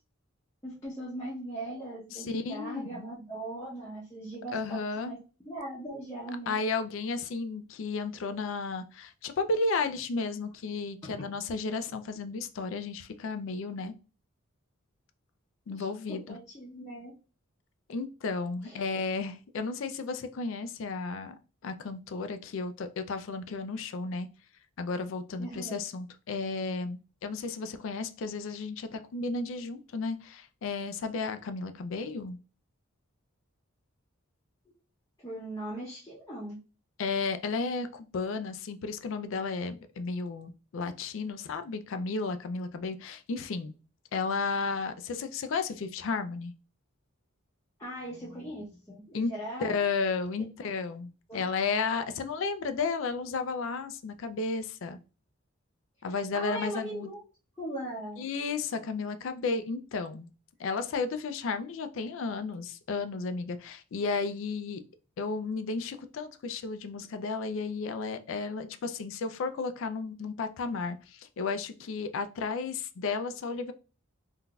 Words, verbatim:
As pessoas mais velhas, Lady Sim, Gaga, Madonna, essas divas pop são aham. mais criadas já, né? Aí alguém assim que entrou na. Tipo a Billie Eilish mesmo, que, que é da nossa geração fazendo história, a gente fica meio, né, envolvido. Pensativo, né? Então, é, eu não sei se você conhece a, a cantora que eu, t- eu tava falando que eu ia no show, né? Agora voltando para esse Aham. assunto. É, eu não sei se você conhece, porque às vezes a gente até combina de ir junto, né? É, sabe a Camila Cabello? Por nome, acho que não. É, ela é cubana, assim, por isso que o nome dela é, é meio latino, sabe? Camila, Camila Cabello. Enfim, ela. Você, você conhece o Fifth Harmony? Ah, esse eu conheço. Esse era. Então, então. Ela é a. Você não lembra dela? Ela usava laço na cabeça. A voz dela era Ah, mais ela é aguda. minúscula! Isso, a Camila Cabello. Então, ela saiu do Fifth Harmony já tem anos, anos, amiga. E aí eu me identifico tanto com o estilo de música dela, e aí ela, é- ela tipo assim, se eu for colocar num, num patamar, eu acho que atrás dela só Olivia,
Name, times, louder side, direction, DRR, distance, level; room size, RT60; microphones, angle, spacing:
voice 1, 0.6-5.2 5.4-6.6 11.2-11.3 15.7-17.1 18.6-18.8 25.4-25.8 35.2-36.6 47.8-49.8 51.3-51.4 56.1-57.2 57.6-58.2, right 1 dB, 15° left, -8 dB, 0.7 m, -39 dB
voice 2, 2.1-3.0 4.5-5.1 6.5-13.9 15.7-16.4 17.9-24.3 24.8-32.4 37.0-43.7 44.1-46.5 49.1-49.3 49.6-55.0 56.0-57.1 58.2-60.3 60.6-64.8 65.2-73.7, left 4 dB, 65° left, 9 dB, 0.4 m, -33 dB
3.8 x 2.6 x 2.2 m, 0.34 s
head